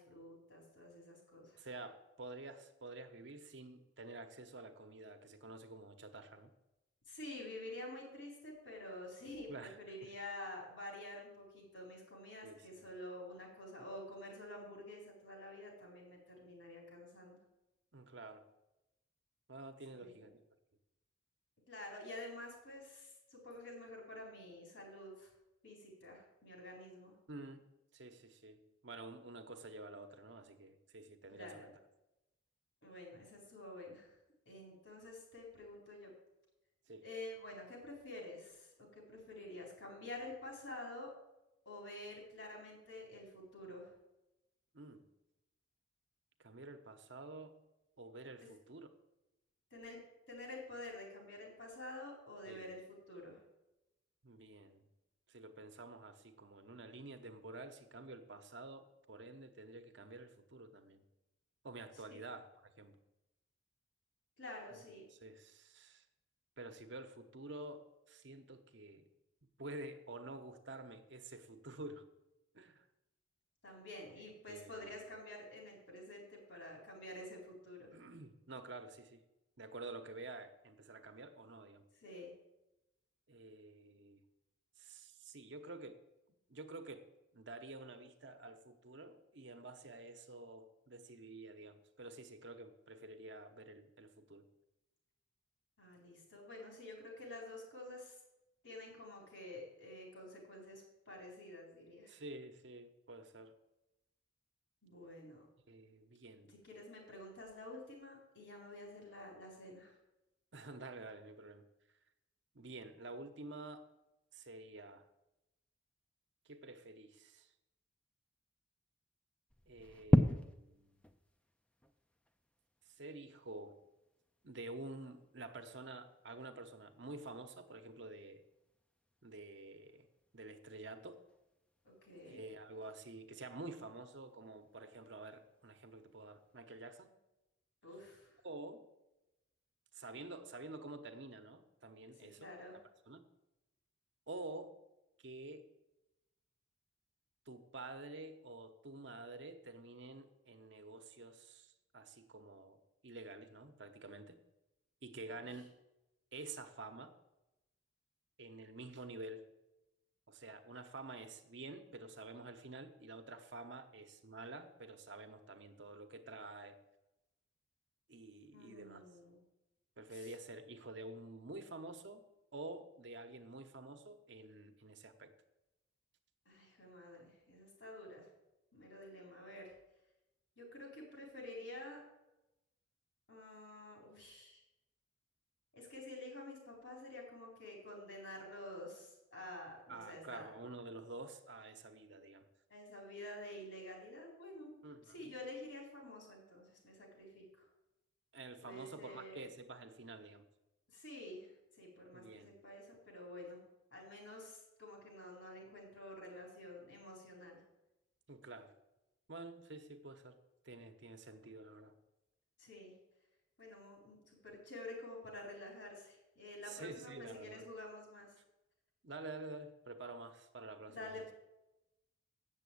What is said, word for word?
frutas, todas esas O cosas. sea, podrías, podrías vivir sin tener acceso a la comida que se conoce como chatarra, ¿no? Sí, viviría muy triste, pero sí, Claro. preferiría variar un poquito mis comidas Sí, que sí. solo una cosa, o comer solo hamburguesa toda la vida también me terminaría cansando. Mm, claro. No, tiene lógica. Sí. Claro, y además, pues supongo que es mejor para mi salud física, mi organismo. Mm, sí, sí, sí. Bueno, un- una cosa lleva a la otra, ¿no? Así que sí, sí, tendría sus Claro. ventajas. Bueno, esa estuvo buena. Entonces te pregunto yo, Sí. eh, bueno, ¿qué prefieres o qué preferirías? ¿Cambiar el pasado o ver claramente el futuro? Mm, ¿cambiar el pasado o ver el Es futuro? tener, tener el poder de cambiar el pasado o de ver el Sí. futuro. Bien. Si lo pensamos así, como en una línea temporal, si cambio el pasado, por ende tendría que cambiar el futuro también. O mi Sí, actualidad, por ejemplo. claro, sí. Entonces, pero si veo el futuro, siento que puede o no gustarme ese futuro. También. Y pues podrías Este, cambiar en el presente para cambiar ese futuro. no, claro, sí, sí. De acuerdo a lo que vea, empezar a cambiar o no, digamos. Sí, Eh, sí, yo creo que, yo creo que daría una vista al futuro y en base a eso decidiría, digamos. Pero sí, sí, creo que preferiría ver el, el futuro. ah, listo. Bueno, sí, yo creo que las dos cosas tienen como que eh, consecuencias parecidas, diría. Sí, sí, puede ser. Bueno, Eh, si bien. quieres me preguntas la última y ya me voy a hacer la, la cena. Dale, dale, no hay problema. Bien, la última sería, ¿qué preferís? Eh, ¿ser hijo de un, la persona, alguna persona muy famosa, por ejemplo, de, de, del estrellato? Ok. Eh, algo así, que sea muy famoso, como por ejemplo, a ver, un ejemplo que te puedo dar, Michael Jackson. Uf, O sabiendo, sabiendo cómo termina, ¿no? También sí, eso, la claro. persona. O que tu padre o tu madre terminen en negocios así como ilegales, ¿no? Prácticamente. Y que Uy. ganen esa fama en el mismo nivel. O sea, una fama es bien, pero sabemos el final, y la otra fama es mala, pero sabemos también todo lo que trae y, y demás. Mm, ¿Preferiría ser hijo de un muy famoso o de alguien muy famoso en, en ese aspecto? ay, hijo de madre, esa está dura. Mero dilema. A ver, yo creo que preferiría... ah, uy, es que si elijo a mis papás sería como que condenarlos a, no sé, a Ah, claro, a uno esta, de los dos a esa vida, digamos. a esa vida de ilegalidad. Bueno, sí, yo Ujú. elegiría al famoso entonces, me sacrifico. El Pues famoso por más que eh, sepas el final, digamos. sí, sí, por más que Bien. sepa eso, pero bueno, al menos como que no, no le encuentro relación emocional. Claro. Bueno, sí, sí, puede ser. Tiene, tiene sentido, la verdad. Sí, bueno, súper chévere como para relajarse. Eh, la Sí, próxima, sí, pues la si quieres verdad. jugamos más. Dale, dale, dale. Preparo más para la próxima Dale, entonces.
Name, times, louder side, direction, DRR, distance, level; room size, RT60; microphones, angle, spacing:
voice 1, 0.0-1.6 7.1-17.4 19.9-20.1 21.7-25.3 25.6-27.2 31.3-31.6 32.8-34.1 34.5-36.1 37.0-41.1 41.6-43.9 48.4-48.5 49.7-50.0 50.3-52.8 53.1-53.4 64.4-65.0 73.6-77.9 82.0-82.3 95.8-98.2 98.6-102.2 104.8-105.5 106.5-109.9 131.8-132.4 137.8-138.4 142.2-142.8 155.3-155.5 168.5-169.4 170.1-170.3 176.5-178.3 178.7-179.7 180.6-182.0 183.3-184.6 185.7-190.5 192.7-194.7 195.1-197.7 198.6-199.4 200.9-203.6 203.9-207.6 212.6-212.9 213.6-218.3 220.9-221.3, left 1 dB, 75° left, 0 dB, 4.3 m, -50 dB
voice 2, 1.6-6.5 9.5-9.8 12.4-12.7 17.9-18.4 19.5-20.4 27.3-27.6 27.9-31.7 36.9-37.1 44.7-45.0 46.4-47.5 48.0-48.9 52.5-52.7 54.2-54.8 55.3-61.0 61.6-62.5 62.8-63.0 64.7-64.8 65.1-66.0 66.6-69.0 69.6-72.0 72.5-72.9 74.2-75.1 77.9-79.2 79.6-81.8 83.3-84.2 84.8-86.0 86.5-87.0 87.3-94.5 102.1-103.6 105.7-106.5 110.5-111.6 112.5-113.8 114.3-115.1 116.4-117.5 119.7-121.0 123.0-123.7 124.4-128.4 129.2-130.1 130.3-131.2 132.3-137.1 138.4-138.8 139.9-142.8 143.1-143.2 144.3-144.7 145.2-145.6 147.5-152.8 153.0-154.4 155.0-155.7 156.3-157.1 158.4-159.4 160.3-166.8 168.1-169.0 170.0-172.2 172.5-175.3 189.9-192.5 194.8-195.3 198.3-200.4 202.1-202.5 208.3-208.7 209.3-210.3 210.6-211.9 216.6-217.6 219.0-221.2, right 2 dB, 65° right, 7 dB, 1.0 m, -50 dB
sound 1, 119.5-136.6, left 1 dB, 5° left, 0.5 m, -42 dB
8.3 x 7.2 x 8.5 m, 0.93 s
head